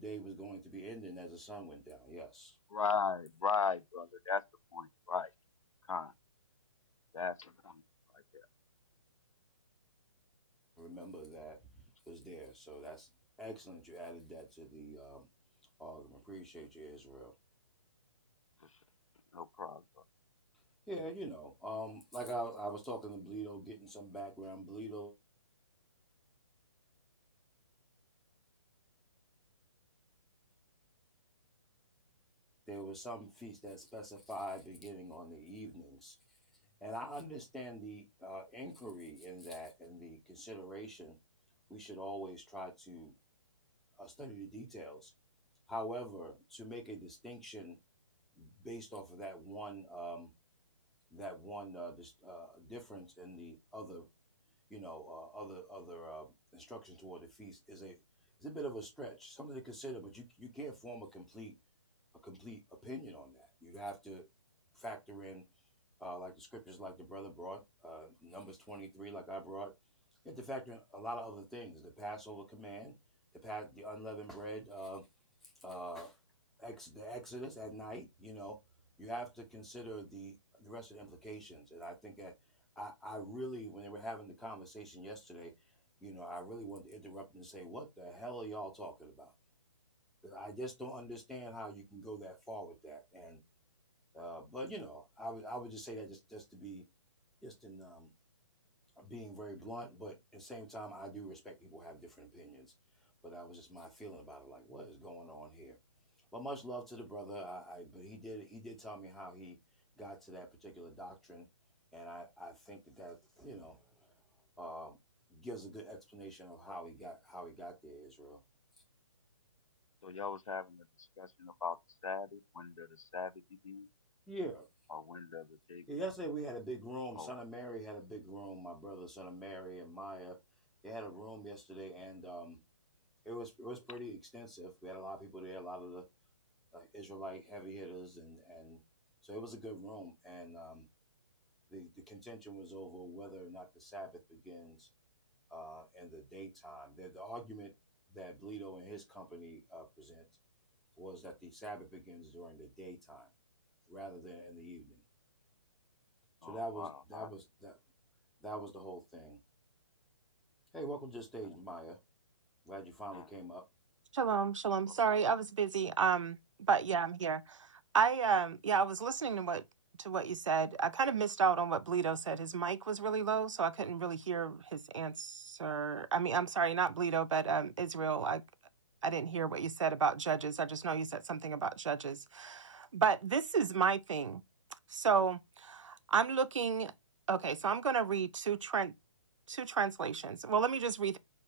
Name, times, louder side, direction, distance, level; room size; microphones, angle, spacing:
voice 1, 0.0-2.6 10.8-13.1 13.4-15.3 15.8-17.3 20.9-25.1 32.7-36.2 36.8-41.2 41.7-43.1 44.0-45.1 45.7-47.8 48.4-50.3 51.1-54.1 54.7-58.0 58.4-61.5 62.2-64.3 64.8-65.4 66.0-69.7 70.2-72.9 73.4-75.0 75.6-76.1 76.6-78.6 79.0-82.3 82.8-85.5 86.0-89.3 90.2-93.4 94.1-96.8 97.4-98.1 99.0-102.7 103.2-105.8 106.3-109.6 110.0-111.5 111.9-113.8 114.6-115.0 115.3-118.4 124.3-124.6 125.9-130.4 130.8-132.6 133.3-136.0 136.7-138.8 139.2-140.9 141.7-144.9 145.5-147.7 148.1-150.2 151.0-153.3 153.9-155.0 156.5-157.8 158.4-159.4 160.7-162.0 162.7-163.6, right 1 dB, ahead, 0.5 m, -46 dB
voice 2, 2.7-4.4 4.7-5.3 5.9-6.1 7.1-7.8 8.1-8.5 18.6-18.7 19.3-19.8 120.0-121.8 122.0-123.9 124.9-125.9 127.2-127.3 156.4-157.3 163.1-163.3 164.9-165.0, left 5 dB, 85° left, 0.4 m, -38 dB
voice 3, 164.1-167.6 167.9-169.6 170.0-178.4 179.0-184.4 184.9-186.9 187.3-188.9 189.5-191.2, right 6 dB, 75° right, 0.4 m, -32 dB
4.5 x 2.3 x 3.0 m
figure-of-eight pair, 135°, 16 cm